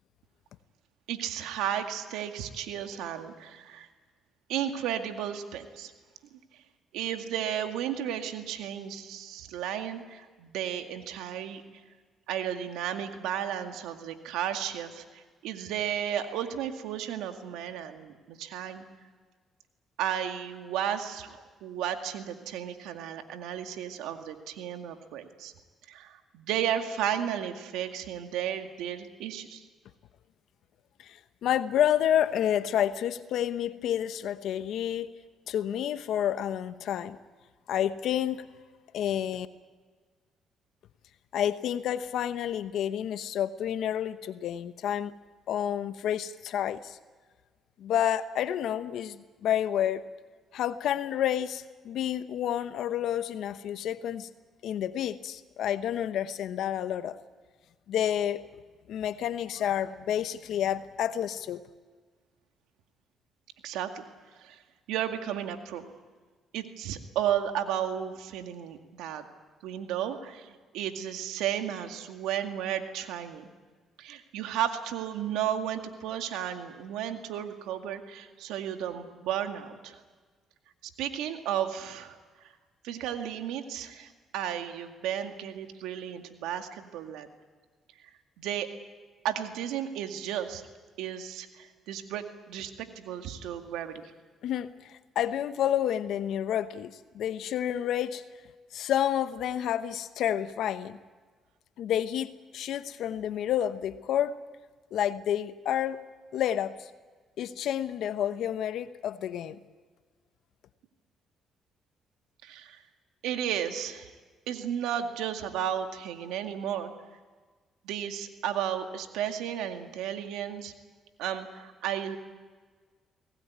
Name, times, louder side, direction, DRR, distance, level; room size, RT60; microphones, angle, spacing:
voice 1, 1.1-3.9 4.5-5.9 6.9-11.6 12.3-18.8 20.0-25.5 25.9-29.6 63.6-64.0 64.4-64.6 64.9-65.9 66.5-69.2 69.6-73.5 74.0-80.0 81.0-82.2 82.8-87.3 88.4-88.7 89.2-90.6 91.0-94.1 112.4-112.8 113.2-114.1 114.5-116.9 117.8-120.7 121.2-122.2, right 10 dB, 85° right, 6 dB, 2.1 m, -33 dB
voice 2, 31.0-35.1 35.5-37.2 37.7-38.4 38.9-39.5 41.3-45.1 45.5-47.0 47.8-50.0 50.5-54.3 54.6-57.2 57.9-58.4 58.9-61.6 94.4-98.2 98.7-101.0 101.8-104.4 104.9-106.0 106.3-106.9 107.4-109.6, left 10 dB, 75° left, 12 dB, 0.9 m, -29 dB
23.5 x 18.5 x 9.5 m, 1.4 s
supercardioid pair, 70°, 0 cm